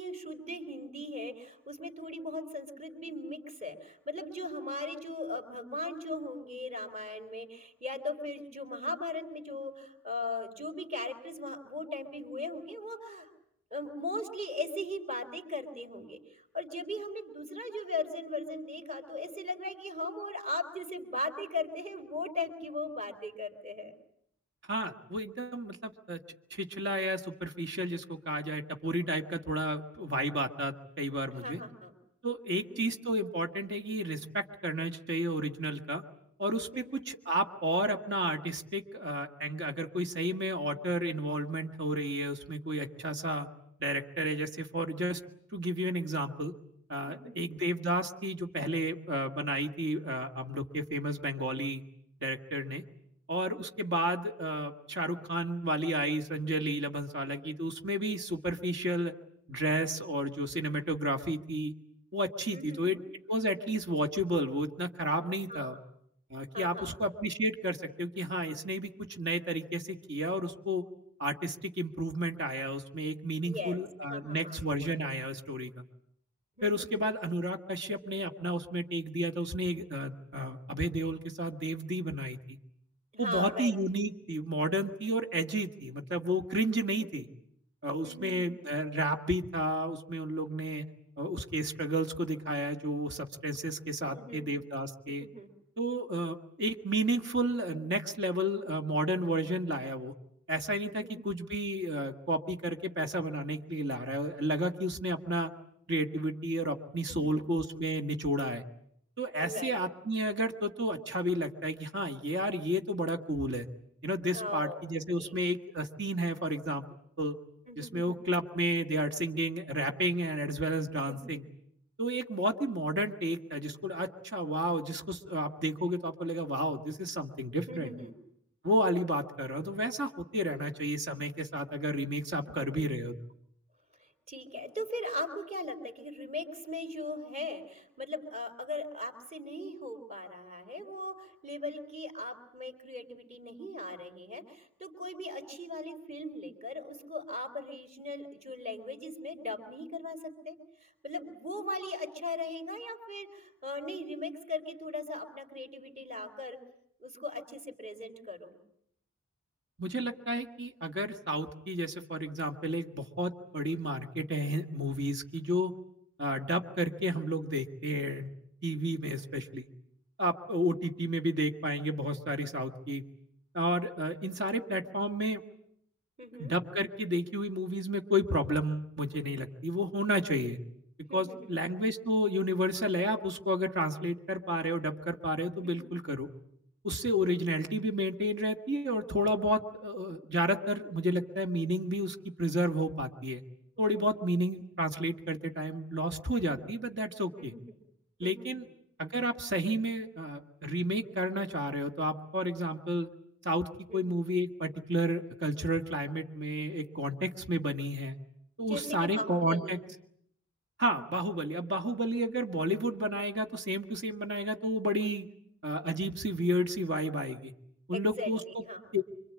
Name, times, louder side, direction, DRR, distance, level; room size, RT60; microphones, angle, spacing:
voice 1, 0.0-13.3 13.7-23.9 31.3-31.9 32.5-33.0 36.7-37.0 47.0-47.4 62.5-63.0 65.5-65.8 66.5-67.0 73.4-73.8 74.1-74.6 76.6-76.9 83.1-83.8 87.0-87.1 88.0-88.5 94.0-94.5 95.1-95.5 101.0-101.3 107.1-107.5 109.4-109.7 114.3-114.8 115.2-115.4 117.7-118.2 120.9-121.2 127.7-128.1 132.6-132.9 134.0-150.6 150.8-156.6 157.0-158.6 176.2-176.5 181.1-181.6 185.6-185.9 193.8-194.1 197.4-197.6 198.2-198.5 203.9-204.0 208.6-209.8 217.9-219.0, left 2 dB, 30° right, 7 dB, 4.0 m, -39 dB
voice 2, 24.7-26.2 26.5-31.6 32.2-36.0 36.4-43.5 43.8-45.2 45.5-46.5 46.9-51.8 52.2-52.8 53.3-59.1 59.5-61.7 62.1-63.0 63.3-65.8 66.3-70.8 71.2-75.7 76.6-82.6 83.2-87.3 87.8-90.8 91.2-95.3 95.8-100.1 100.5-105.5 105.9-108.6 109.2-113.7 114.0-116.8 117.2-117.4 117.8-121.4 122.0-127.9 128.6-133.1 159.8-165.7 166.2-168.3 168.6-169.7 170.2-173.0 173.5-175.4 176.4-180.6 181.1-186.3 186.8-193.4 193.8-197.5 198.2-198.7 199.0-203.1 203.4-203.7 203.9-208.2 208.6-209.8 210.8-215.3 215.6-217.5 217.9-218.6 218.9-219.0, equal, 55° right, 6 dB, 1.8 m, -32 dB
27.0 x 24.5 x 8.7 m, 0.70 s
head